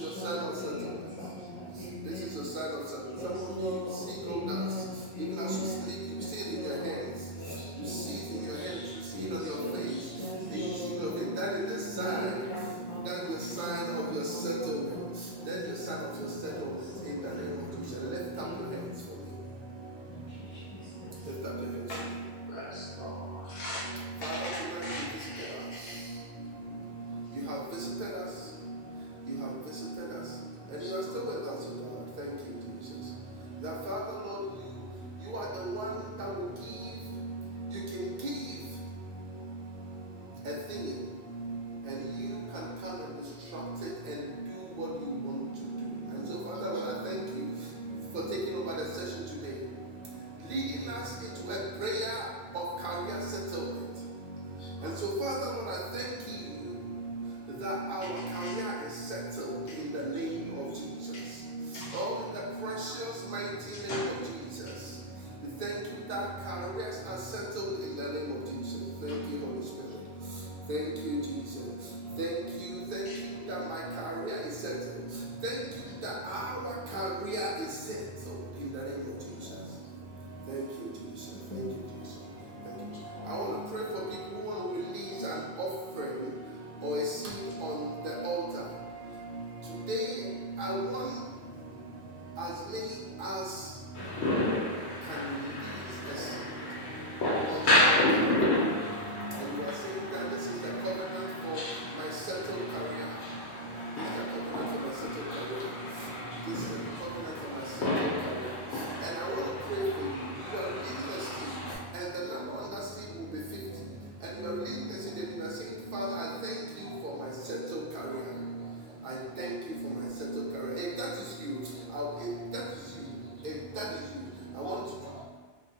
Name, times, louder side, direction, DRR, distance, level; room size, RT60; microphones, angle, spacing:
voice 1, 0.0-2.5 3.2-7.5 7.8-11.7 11.9-19.0 20.1-21.3 37.1-37.2 81.3-82.0 85.2-85.3 109.1-109.2 110.5-110.6 112.3-112.4 113.7-113.8 114.4-114.5 115.0-115.1 116.8-117.0 117.4-117.8 118.1-119.5 120.0-120.1 121.7-121.8 122.1-122.3 123.0-123.6 124.3-125.2, left 1 dB, 50° left, -7 dB, 0.4 m, -41 dB
voice 2, 0.5-1.4 1.8-1.9 4.4-4.9 7.3-8.3 9.2-11.1 13.4-13.5 15.7-16.1 16.4-18.5 19.1-20.2 21.9-22.0 22.5-26.0 26.6-27.2 30.6-31.3 46.6-47.2 54.4-55.0 58.0-58.6 59.7-59.8 60.1-60.8 61.1-61.2 61.7-62.5 63.7-64.1 64.7-64.8 69.1-69.6 70.2-70.6 72.4-73.2 75.6-76.2 79.1-79.9 82.7-83.4, left 1 dB, 65° left, -6 dB, 1.0 m, -45 dB
voice 3, 6.7-7.0 10.6-10.7 11.0-11.1 11.4-12.2 13.1-14.8 15.5-15.6 15.9-16.0 24.2-24.3 28.0-28.1 30.8-31.0 33.9-34.0 34.2-34.4 35.6-35.9 36.2-36.3 40.7-40.8 44.8-44.9 46.6-46.9 50.5-50.6 51.5-52.1 52.8-53.0 53.5-53.6 55.2-56.0 57.6-58.0 58.4-58.6 60.1-60.3 61.9-62.1 62.6-62.7 63.3-63.4 63.8-64.0 65.6-65.7 66.1-66.2 67.6-67.7 68.0-68.2 69.0-69.1 70.7-71.2 72.2-72.4 72.9-73.0 73.7-74.3 74.6-74.7 75.4-75.5 76.0-76.1 76.9-77.5 78.7-79.0 80.5-80.6 83.3-83.5 83.7-83.8 84.4-84.5 85.6-85.7 86.0-86.1 86.8-87.0 87.6-87.7 88.2-88.4 89.9-90.0 90.6-91.0 92.4-92.5 93.2-93.4 97.5-97.6 97.8-98.0 100.1-100.2 100.8-100.9 101.4-101.6 102.0-102.1 102.7-102.8 108.0-108.3 109.2-109.4 109.7-109.8 111.9-112.1 114.4-114.6 115.9-116.5 117.7-117.8 119.4-119.5 120.6-121.1 121.5-121.6 121.9-122.3 123.4-123.9 124.7-124.8, right 1 dB, 65° right, -3 dB, 0.8 m, -34 dB
voice 4, 18.0-18.7 19.1-19.4 26.8-27.3 65.2-65.4 69.1-70.4 72.0-72.5 73.9-74.0 74.4-74.5 75.8-76.3 78.7-80.6 81.8-82.7, left 1 dB, 20° right, -10 dB, 0.7 m, -57 dB
sound 1, 93.9-111.8, left 1 dB, 90° left, 1.0 m, -32 dB
2.8 x 2.2 x 2.7 m, 1.4 s
omnidirectional pair, 1.1 m